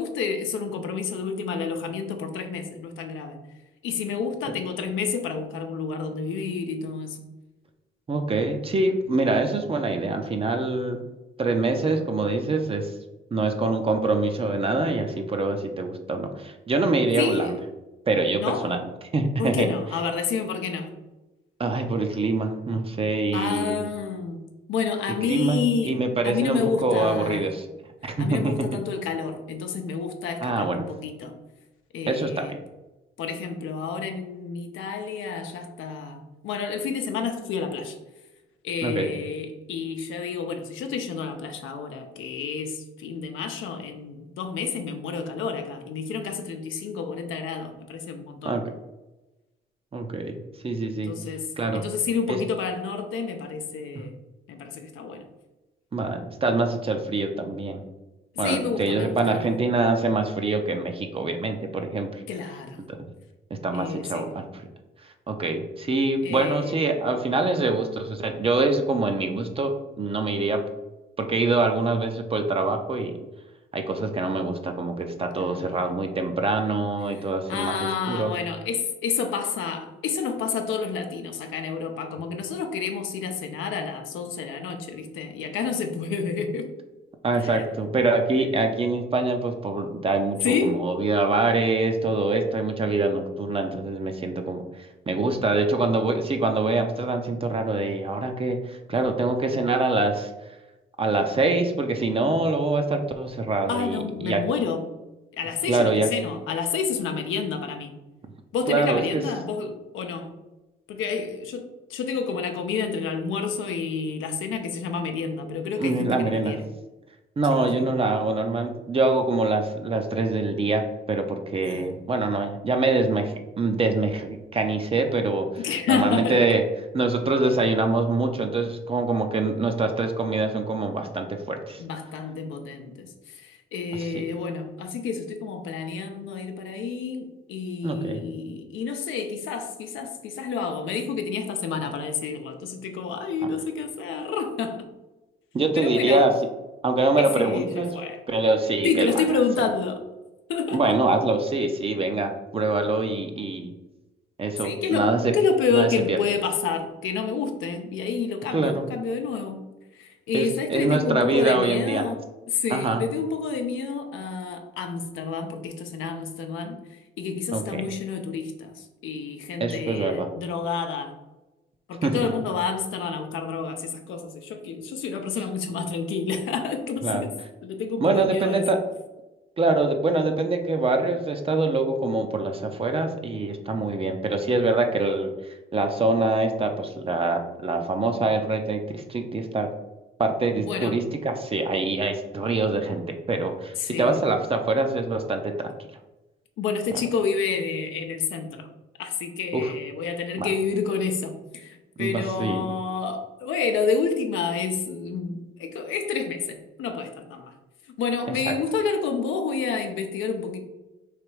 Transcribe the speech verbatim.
guste, es solo un compromiso de última al alojamiento por tres meses, no es tan grave. Y si me gusta, tengo tres meses para buscar un lugar donde vivir y todo eso. Ok, sí, mira, eso es buena idea. Al final, tres meses, como dices, es, no es con un compromiso de nada y así pruebas si te gusta o no. Yo no me iría a Holanda, Sí, pero yo ¿no? ¿Por qué no? personalmente. A ver, decime por qué no. Ay, por el clima, no sé, y Ah, bueno, a el clima, y me mí, a mí no parecen me un poco gusta, aburridos. a mí no me gusta tanto el calor, entonces me gusta Ah, escaparme un bueno, poquito. eso está bien. Eh, por ejemplo, ahora en Italia ya está, bueno, el fin de semana fui a la playa. Ok. Eh, y ya digo, bueno, si yo estoy yendo a la playa ahora, que es fin de mayo, en dos meses me muero de calor acá. Y me dijeron que hace treinta y cinco o cuarenta grados, me parece un montón. Ok, ok, sí, sí, sí, Entonces, entonces claro. ir un Es, poquito para el norte me parece, me parece que está bueno. va, estás más hecho al frío también. Sí, me Bueno, que gusta, yo me sepa, en gusta. Argentina hace más frío que en México, obviamente, por ejemplo. Claro. Entonces, está más Eh, echado al sí. frío. Ok, sí, bueno, sí, Eh, al final es de gustos. O sea, yo es como en mi gusto, no me iría, porque he ido algunas veces por el trabajo y hay cosas que no me gusta, como que está todo cerrado muy ah, temprano y todo así más ah, oscuro. bueno, es, eso pasa, eso nos pasa a todos los latinos acá en Europa. Como que nosotros queremos ir a cenar a las once de la noche, ¿viste? Y acá no se puede. Ah, exacto, pero aquí, aquí en España pues por, hay mucho como ¿Sí? vida a bares, todo esto, hay mucha vida nocturna, entonces me siento como, me gusta, de hecho cuando voy, sí, cuando voy a Amsterdam siento raro de, "¿Y ahora que, claro, tengo que cenar a las, a las seis, porque si no, luego va a estar todo cerrado Ay, y, no, y me aquí, muero. A las seis yo claro, no te ya, ceno. A las seis es una merienda para mí. ¿Vos tenés la claro, es que merienda? es, ¿Vos o no? Porque hay- yo, yo tengo como la comida entre el almuerzo y la cena que se llama merienda, pero creo que hay mm, gente la que no la merienda. tiene. Sí, No, yo no sí. la hago normal. Yo hago como las, las tres del día, pero porque, bueno, no, ya me desmeje- desmecanicé, pero normalmente nosotros desayunamos mucho, entonces como, como que nuestras tres comidas son como bastante fuertes. Bastante potentes. Eh, Sí, bueno, así que eso, estoy como planeando ir para ahí ok. y, y no sé, quizás, quizás, quizás lo hago. Me dijo que tenía esta semana para decidirlo, entonces estoy como, ay, no sé Ah, qué hacer. yo te Pero diría, bueno, sí, aunque no me lo ese ya preguntes, fue. pero sí Sí, te que lo lo estoy hagas. preguntando. Bueno, hazlo, sí, sí, venga, pruébalo y, y Sí, eso, ¿qué es nada lo, qué es lo se, peor nada que se puede pierde. pasar? Que no me guste y ahí lo cambio, Claro. cambio de nuevo. Y Es, ¿sabes que es le tengo un nuestra poco de vida hoy en día. miedo? Sí, le tengo Ajá. un poco de miedo a Ámsterdam, porque esto es en Ámsterdam, y que quizás está Ok. muy lleno de turistas y Eso es gente verdad. drogada. Porque todo el mundo va a Ámsterdam a buscar drogas y esas cosas. Y yo, que- yo soy una persona mucho más tranquila. Claro. Entonces, le tengo un poco Bueno, de miedo a depende, eso. ta- claro, de- bueno, depende de qué barrios. He estado luego como por las afueras y está muy bien. Pero sí es verdad que el- la zona esta, pues la, la famosa Red Light District y esta parte dis- Bueno, turística, sí, ahí hay ríos de gente. Pero si te vas a sí. las afueras es bastante tranquilo, Bueno, este la chico verdad. vive en el centro, así Uf, que voy a tener que va, vivir con eso. va, sí. Pero bueno, de última es, es tres meses, no puede estar tan mal. Bueno, me gustó Exacto. hablar con vos, voy a investigar un poquito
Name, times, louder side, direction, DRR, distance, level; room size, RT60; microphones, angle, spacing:
voice 1, 0.0-3.4 3.8-7.2 17.2-17.5 18.3-18.7 19.4-20.9 23.3-25.9 26.2-27.5 28.2-31.3 31.9-32.5 33.2-38.0 38.6-48.5 51.0-54.1 54.5-55.2 58.4-59.5 62.3-62.8 63.7-64.3 66.2-66.8 75.4-75.8 77.5-86.7 87.4-87.6 90.4-90.8 103.7-104.9 105.3-108.0 108.5-110.3 110.9-116.7 117.5-117.8 121.7-121.9 125.6-126.4 131.8-144.9 145.7-146.3 147.2-148.2 148.8-150.0 150.5-151.0 154.6-159.6 159.9-162.2 162.5-171.1 171.9-177.3 177.6-178.7 190.7-190.9 193.8-194.2 196.6-198.7 199.0-207.5 208.0-210.6, left 5 dB, 85° left, 5 dB, 0.6 m, -29 dB
voice 2, 8.1-11.0 11.4-12.9 13.3-17.6 18.1-18.9 19.1-19.7 21.6-23.9 25.3-27.6 28.0-28.5 30.4-30.9 32.1-32.6 38.8-39.1 48.4-48.7 49.9-51.1 51.6-51.8 52.3-52.4 53.9-54.1 55.9-57.8 58.4-62.2 62.9-63.0 63.6-64.6 65.0-70.6 71.2-73.1 73.7-77.7 78.1-78.3 87.2-100.3 101.0-104.4 105.7-106.1 108.7-109.2 115.8-116.5 117.4-126.6 126.9-131.8 134.0-134.2 137.8-138.2 145.5-146.4 146.8-147.9 148.3-149.2 150.7-153.7 154.4-155.3 155.7-156.2 158.5-158.9 160.3-162.1 162.7-163.0 167.5-167.8 169.6-170.3 172.0-172.2 177.0-177.3 178.0-178.8 179.6-189.7 190.2-193.0 193.3-195.8 199.5-199.7 200.4-200.5 202.0-202.7 208.5-208.6, right 3 dB, 30° right, 6 dB, 0.6 m, -25 dB
3.3 x 2.9 x 4.6 m, 1.0 s
cardioid pair, 90°, 20 cm